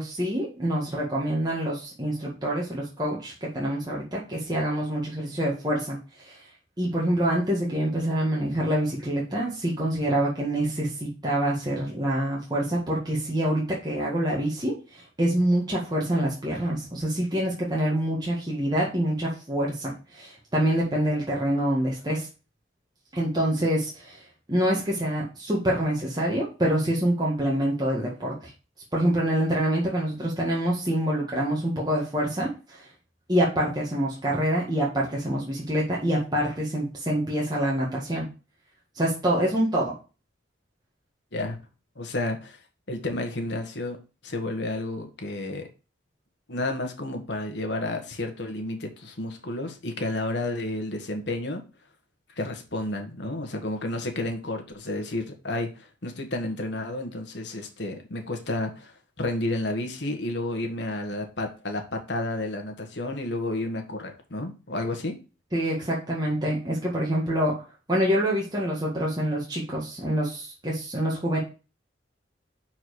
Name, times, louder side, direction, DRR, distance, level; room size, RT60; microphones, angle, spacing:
voice 1, 0.0-6.4 6.8-22.3 23.1-24.2 24.5-28.5 28.9-32.9 33.3-38.3 39.0-39.9 65.5-67.5 67.9-71.4, right 1 dB, 20° right, -4 dB, 1.8 m, -26 dB
voice 2, 41.9-42.6 42.9-44.0 44.2-45.7 46.5-51.6 52.3-65.2, left 2 dB, 65° left, 4 dB, 1.6 m, -31 dB
6.1 x 4.6 x 4.8 m, 0.32 s
head